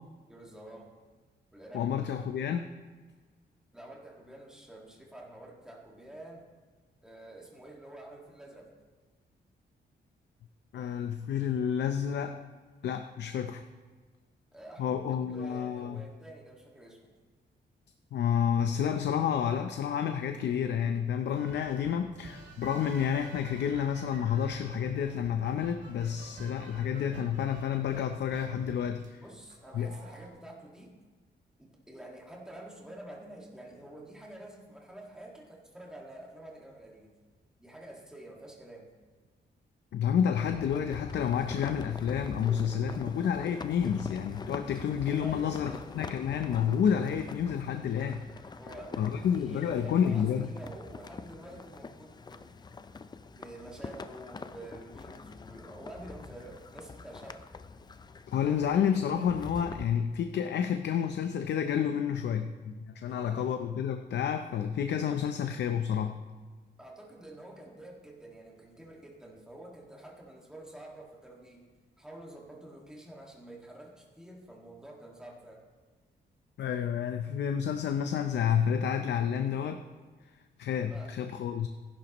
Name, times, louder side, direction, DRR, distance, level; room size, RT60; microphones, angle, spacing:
voice 1, 0.3-0.9 1.5-1.9 3.7-6.5 7.0-8.7 14.5-17.1 29.2-30.9 31.6-37.2 37.6-38.9 45.2-45.8 48.6-52.5 53.3-57.4 63.0-63.5 66.8-71.7 72.0-75.6 80.9-81.1, right 1 dB, 5° right, -2 dB, 1.8 m, -48 dB
voice 2, 1.7-2.6 10.7-12.4 12.8-13.6 14.8-16.0 18.1-29.2 29.7-29.9 39.9-48.2 49.0-50.5 58.3-66.2 76.6-79.8 80.6-81.7, left 8 dB, 70° left, 7 dB, 0.6 m, -30 dB
sound 1, 21.3-30.3, right 2 dB, 75° right, 2.7 m, -49 dB
sound 2, 40.3-59.8, left 4 dB, 25° left, 0.4 m, -44 dB
15.0 x 11.0 x 3.0 m, 1.4 s
wide cardioid pair, 140°, 19 cm